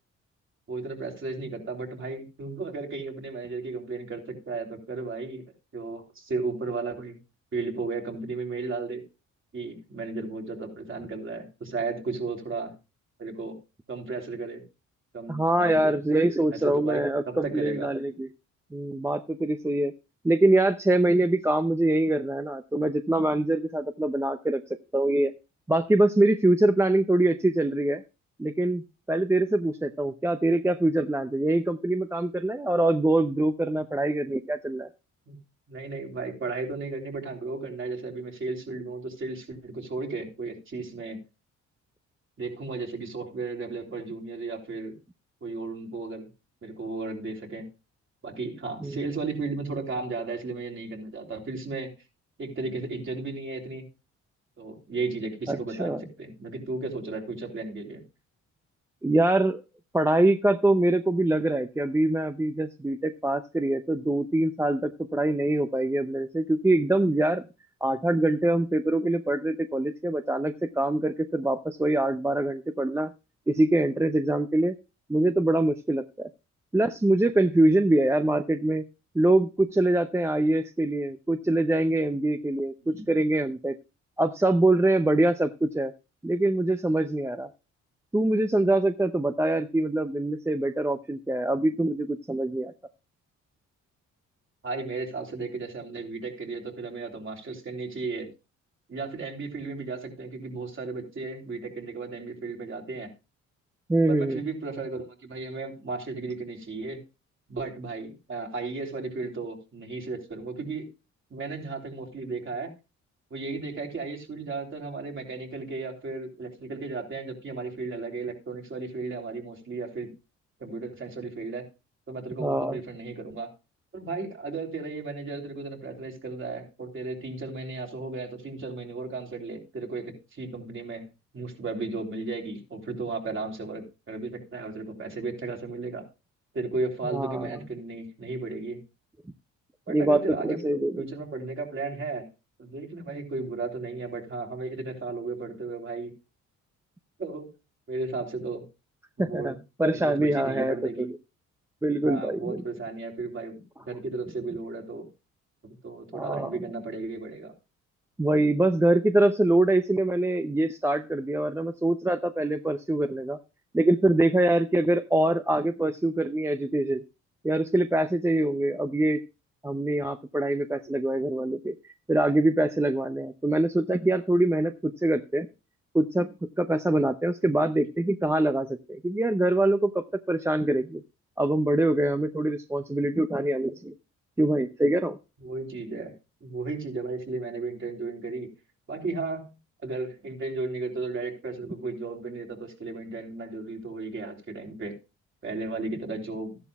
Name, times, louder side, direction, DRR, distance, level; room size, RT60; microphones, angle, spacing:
voice 1, 0.7-5.4 5.7-7.2 7.5-9.0 9.5-12.7 13.2-13.6 13.9-14.6 15.1-15.9 16.6-17.9 35.3-35.4 35.7-41.2 42.4-44.9 45.4-46.3 46.6-47.7 48.2-51.9 52.4-53.8 54.6-58.0 82.8-83.1 94.6-98.3 98.9-103.1 104.1-107.0 107.5-110.9 111.3-112.7 113.3-120.1 120.6-121.6 122.1-123.5 123.9-131.1 131.3-136.0 136.5-138.8 139.9-140.6 141.0-142.3 142.6-146.1 147.2-147.5 147.9-148.6 149.2-149.6 149.9-151.1 152.0-155.0 155.6-157.5 177.4-177.6 185.4-186.1 186.4-188.5 188.9-189.5 189.8-194.9 195.4-196.6, right 3 dB, 40° right, 1 dB, 3.3 m, -34 dB
voice 2, 15.3-18.3 18.7-19.9 20.2-25.3 25.7-28.0 28.4-34.9 48.8-49.0 55.5-56.0 59.0-59.6 59.9-67.4 67.8-73.1 73.5-74.7 75.1-76.3 76.7-78.8 79.1-83.8 84.2-85.9 86.2-87.5 88.1-92.7 103.9-104.4 122.4-122.8 137.1-137.6 139.9-141.0 149.2-151.2 151.8-152.6 156.1-156.6 158.2-163.4 163.7-167.0 167.4-169.2 169.6-175.5 175.9-181.0 181.4-183.9 184.4-185.2, right 1 dB, 10° right, 9 dB, 0.6 m, -24 dB
13.5 x 11.0 x 2.3 m, 0.28 s
cardioid pair, 90°, 30 cm